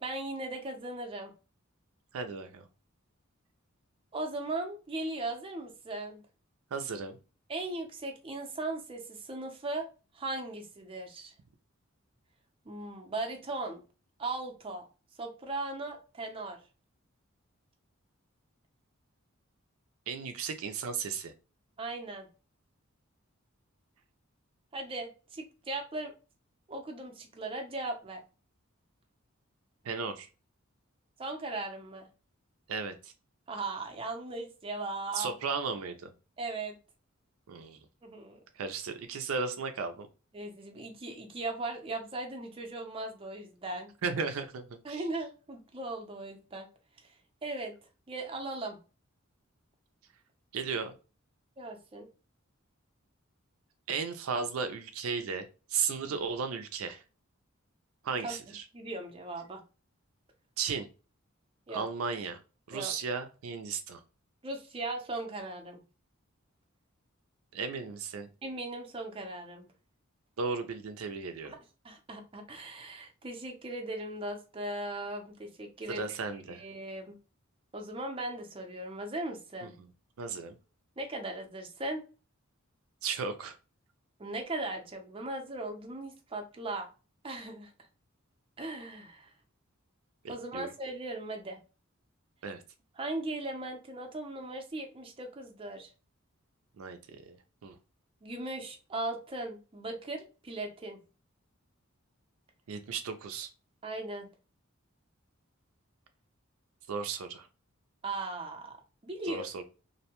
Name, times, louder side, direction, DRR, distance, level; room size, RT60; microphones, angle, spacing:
voice 1, 0.0-1.3 4.1-6.2 7.5-9.9 10.1-11.3 12.7-13.8 14.2-14.8 15.2-16.6 21.8-22.3 24.7-26.1 26.7-28.2 31.2-32.1 33.5-35.3 36.4-36.8 38.0-38.4 40.3-43.9 44.8-46.7 47.4-47.8 48.1-48.8 51.6-52.1 58.2-58.4 58.7-59.6 61.7-61.9 62.7-62.9 64.4-65.8 68.4-69.7 71.4-71.6 71.8-76.0 76.3-77.2 77.7-79.7 81.0-82.0 84.2-86.9 87.2-87.7 88.6-89.3 90.3-91.6 93.0-95.9 98.2-101.0 103.8-104.3 108.0-108.8 109.0-109.5, right 2 dB, 25° right, 3 dB, 0.5 m, -38 dB
voice 2, 2.1-2.6 6.7-7.2 20.1-21.3 29.8-30.3 32.7-33.1 35.1-36.1 37.5-37.8 38.6-40.1 44.0-45.0 50.5-50.9 53.9-57.0 58.0-58.6 60.6-60.9 61.7-62.4 62.7-64.0 67.5-68.3 70.4-71.6 75.9-76.6 79.6-79.9 80.2-80.6 83.0-83.6 90.2-90.7 92.4-92.6 96.8-97.4 97.6-97.8 102.7-103.5 106.9-107.5 109.2-109.6, right 5 dB, 80° right, 7 dB, 0.4 m, -35 dB
2.6 x 2.1 x 2.8 m, 0.32 s
head